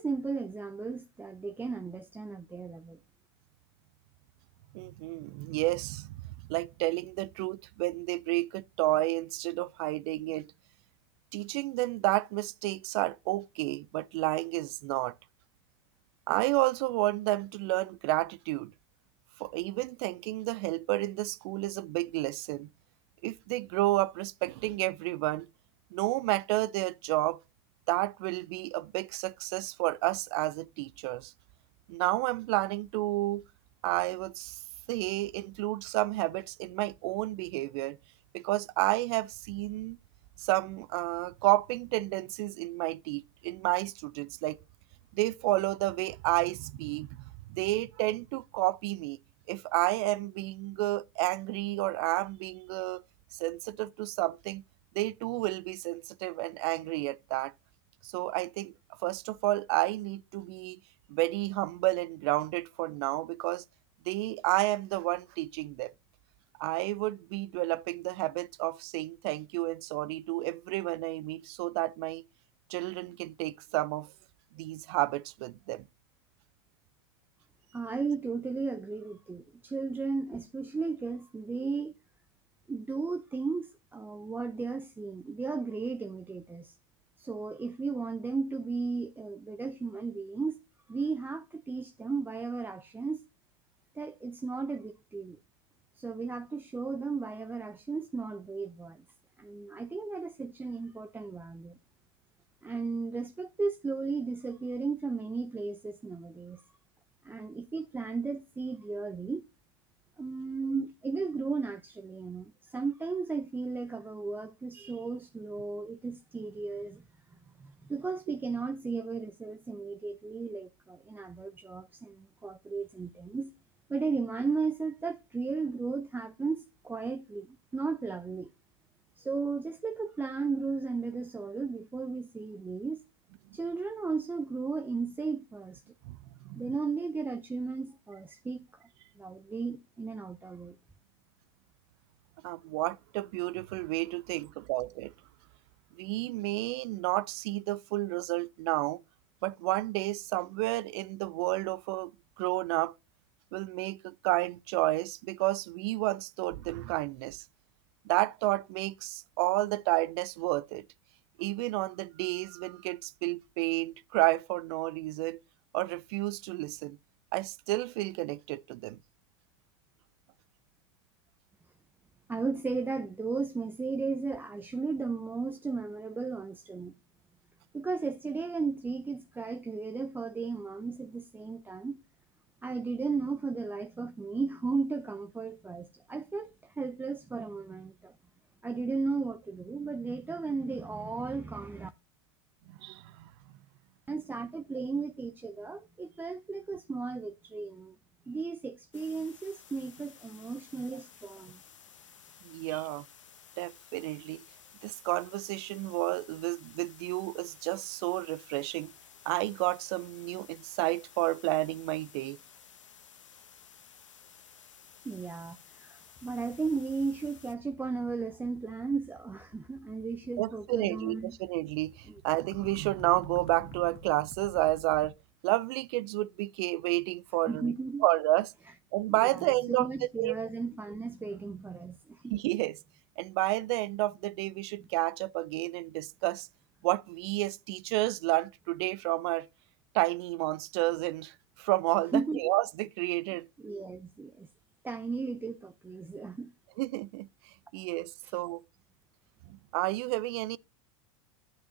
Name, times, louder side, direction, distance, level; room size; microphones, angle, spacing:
voice 1, 0.0-3.0 77.7-81.9 82.7-86.8 87.2-90.6 90.9-93.2 93.9-95.4 96.0-99.0 99.4-101.8 102.6-106.6 107.2-109.4 110.2-123.5 123.9-128.5 129.2-133.0 133.5-135.9 136.5-138.6 139.2-140.8 172.3-177.0 177.7-182.0 182.6-188.1 188.6-191.9 194.1-198.0 198.3-201.6 202.7-202.9 215.0-221.4 222.1-222.2 227.5-228.0 229.2-232.3 234.8-234.9 242.1-242.5 243.3-244.5 244.8-246.5 248.2-248.4, right 4 dB, 15° right, 0.6 m, -35 dB
voice 2, 4.7-6.2 6.5-10.5 11.3-15.1 16.3-18.7 19.4-22.7 23.2-25.5 25.9-27.4 27.9-31.3 31.9-33.4 33.8-34.6 34.9-38.0 38.3-40.0 40.4-44.6 45.1-47.1 47.5-49.2 49.5-53.0 53.4-54.6 55.0-57.5 58.0-58.7 59.0-60.8 61.1-63.6 64.1-65.9 66.6-72.2 72.7-74.1 74.5-75.8 110.7-110.8 136.0-136.6 142.4-145.1 146.0-149.0 149.4-152.1 152.4-152.9 153.5-157.4 158.1-160.9 161.4-165.4 165.7-167.0 167.3-169.0 192.7-193.3 202.4-203.0 203.6-204.4 204.8-208.9 209.3-212.4 220.4-225.1 225.4-227.7 228.0-228.5 228.9-229.9 230.2-230.4 232.3-232.8 233.2-236.5 236.8-239.5 239.9-243.5 246.8-247.3 247.7-248.6 249.5-250.6, right 19 dB, 55° right, 0.4 m, -30 dB
sound 1, 198.9-217.6, left 8 dB, 85° left, 1.0 m, -55 dB
sound 2, 216.1-225.1, left 5 dB, 40° left, 1.3 m, -52 dB
10.5 x 8.5 x 2.7 m
hypercardioid pair, 90°, 16 cm